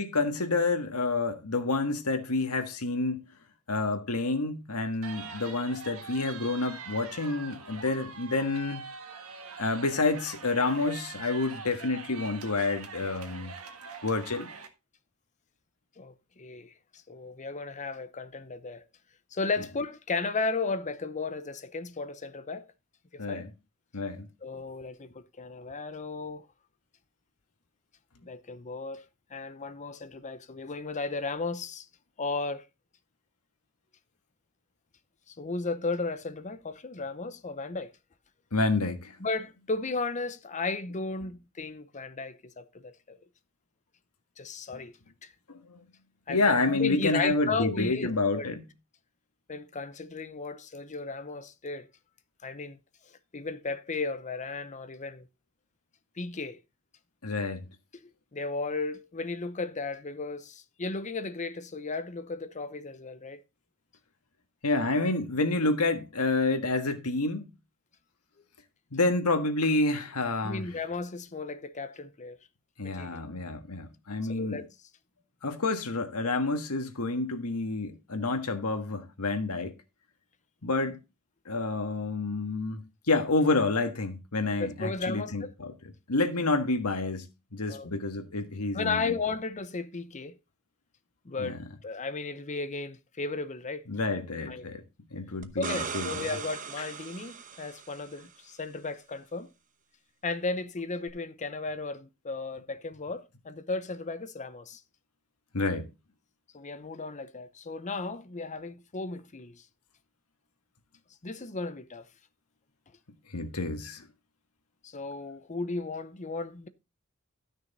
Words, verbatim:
we consider uh, the ones that we have seen uh, playing and the ones that we have grown up watching, there then uh, besides uh, Ramos, I would definitely want to add um, Virgil. Okay, so we are going to have a contender there. So let's put Cannavaro or Beckenbauer as the second spot of centre back, if you're fine. Right, right. So let me put Cannavaro, Beckenbauer, and one more centre back. So we're going with either Ramos or. So who's the third or centre back option? Ramos or Van Dijk? Van Dijk. But to be honest, I don't think Van Dijk is up to that level. Just sorry, but I, Yeah, I I mean, mean, we he can right have a now he debate is, about but it. when considering what Sergio Ramos did, I mean, even Pepe or Varane or even P K, Right. they've all. When you look at that, because you're looking at the greatest, so you have to look at the trophies as well, right? Yeah, I mean, when you look at uh, it as a team, then probably, I mean, um, Ramos is more like the captain player when he leads. yeah, yeah, yeah. I So mean, let's. of course, R- Ramos is going to be a notch above Van Dijk, but um, yeah, overall, I think when I Let's go with actually Ramos think then. about it, let me not be biased just Okay. because of it, he's When I Indian. wanted to say P K, but Yeah, uh, I mean it'll be again favorable, right? right, right, Fine. right. It would be Okay, so we have favorable. got Maldini as one of the centre backs confirmed, and then it's either between Cannavaro or uh, Beckenbauer, and the third centre back is Ramos. Right. So we have moved on like that. So now we are having four midfields. So this is going to be tough. It is. So who do you want? You want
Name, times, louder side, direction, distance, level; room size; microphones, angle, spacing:
voice 1, 0.0-3.2 3.7-8.8 9.6-13.5 14.0-14.5 23.2-23.5 23.9-24.3 38.5-39.2 44.7-44.8 45.5-45.8 46.3-48.6 57.2-57.6 64.6-67.5 68.9-70.6 72.8-74.6 75.4-79.7 80.6-81.0 81.4-85.7 86.1-87.2 87.5-89.1 91.4-91.5 93.9-94.8 95.1-96.1 105.5-105.9 113.3-114.0, left 3 dB, 90° left, 1.6 m, -29 dB
sound 1, 5.0-14.7, right 5 dB, 70° right, 1.7 m, -44 dB
voice 2, 16.0-18.8 19.3-22.7 23.1-23.4 24.4-26.5 28.2-29.0 29.3-31.9 32.2-32.7 35.3-37.9 39.2-43.2 44.4-44.9 45.2-45.3 46.3-46.4 46.7-48.5 49.5-51.9 52.4-52.8 53.1-55.3 56.2-56.6 58.0-63.4 70.4-72.4 72.8-73.2 74.3-74.7 84.6-85.5 87.7-87.9 88.7-90.4 91.2-91.6 91.8-93.9 94.5-94.7 95.6-99.5 100.2-104.8 106.5-109.6 111.2-112.1 114.8-116.7, left 3 dB, 35° left, 0.7 m, -35 dB
sound 2, 95.4-98.2 101.1-101.2, right 6 dB, 35° right, 1.0 m, -38 dB
13.0 x 6.4 x 4.1 m
head